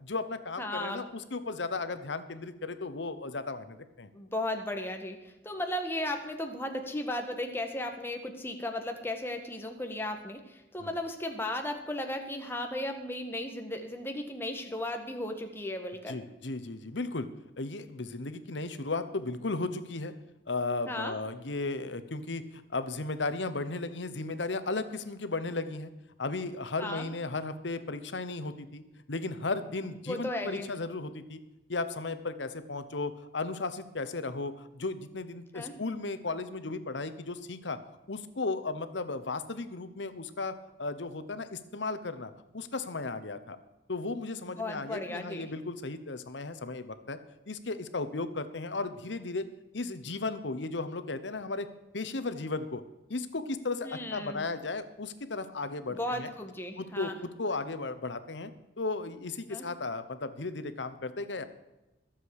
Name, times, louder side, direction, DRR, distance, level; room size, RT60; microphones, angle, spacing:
voice 1, 0.0-4.1 10.8-10.9 16.1-17.3 17.6-20.1 20.5-25.9 26.2-28.8 29.1-31.4 31.7-37.8 38.1-43.6 43.9-47.2 47.5-49.5 49.7-51.7 51.9-52.8 53.1-56.3 56.8-58.5 58.8-61.4, left 3 dB, 85° left, 11 dB, 1.1 m, -35 dB
voice 2, 0.6-1.1 4.1-16.2 20.9-21.1 26.8-27.1 30.1-30.7 35.5-35.8 44.5-45.5 53.8-54.5 55.9-57.2 59.5-59.7, left 1 dB, 15° left, 4 dB, 1.6 m, -35 dB
22.0 x 7.6 x 4.9 m, 1.0 s
head